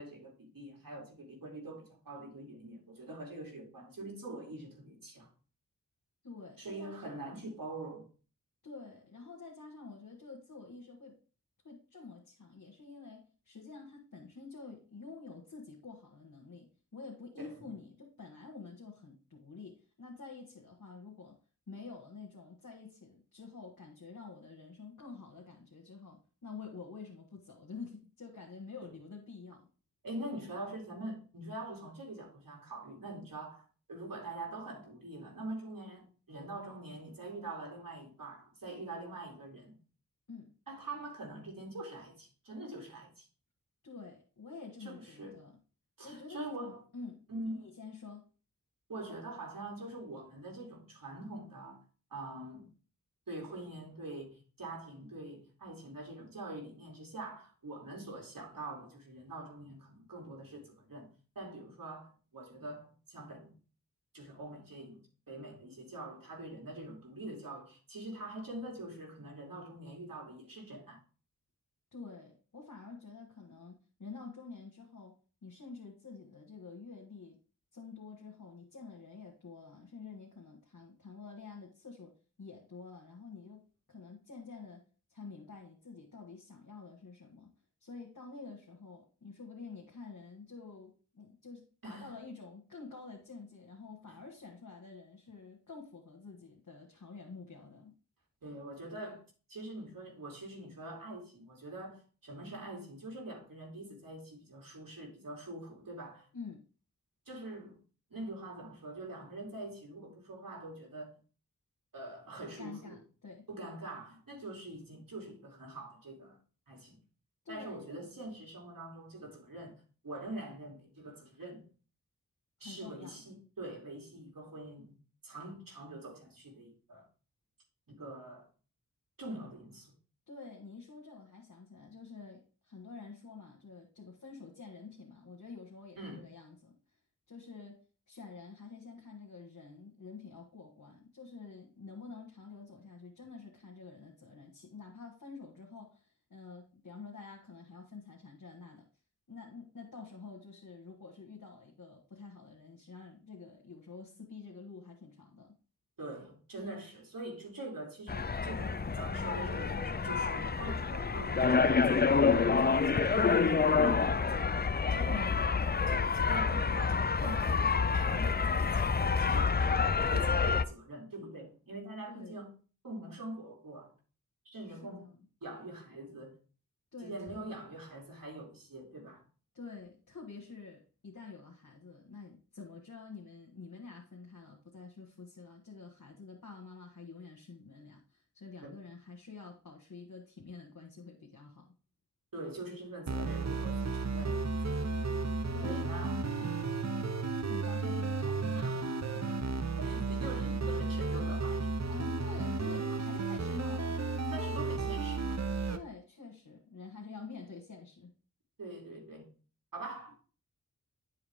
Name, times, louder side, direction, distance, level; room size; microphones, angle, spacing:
voice 1, 0.0-5.3 6.6-8.1 17.4-17.5 30.0-39.8 40.7-43.3 44.8-45.4 46.0-46.8 47.3-47.6 48.9-51.8 52.1-52.7 53.3-63.5 64.1-65.0 65.3-71.0 91.8-92.1 94.1-94.2 98.4-106.3 107.3-107.8 108.1-111.1 111.9-113.0 113.5-116.4 116.7-117.0 117.5-121.7 122.6-125.0 125.2-127.1 127.9-128.5 129.2-129.9 136.0-136.2 156.0-164.6 164.9-165.6 165.9-168.9 169.2-172.5 172.8-173.9 174.4-175.1 175.4-176.3 177.0-179.2 188.6-188.7 192.3-194.6 195.6-196.6 198.5-201.7 202.9-203.0 204.3-205.2 208.6-209.3 209.7-210.1, right 2 dB, 75° right, 2.9 m, -44 dB
voice 2, 6.2-7.3 8.6-11.2 11.6-21.4 21.7-29.7 40.3-40.6 43.8-45.6 46.0-48.3 71.9-75.1 75.4-77.4 77.7-83.6 83.9-84.8 85.1-87.5 87.8-98.0 106.3-106.6 112.5-113.5 117.4-117.9 122.6-123.2 130.3-136.7 137.3-137.8 138.1-148.9 149.3-155.5 165.1-165.4 172.1-172.4 174.6-175.0 176.9-177.2 179.5-191.7 195.5-195.9 197.4-199.2 201.9-204.0 205.7-208.1, left 4 dB, 65° left, 1.6 m, -48 dB
sound 1, 158.1-170.6, left 5 dB, 30° left, 0.5 m, -28 dB
sound 2, 193.1-205.8, right 3 dB, 50° right, 0.8 m, -33 dB
10.0 x 4.8 x 3.6 m
cardioid pair, 45°, 34 cm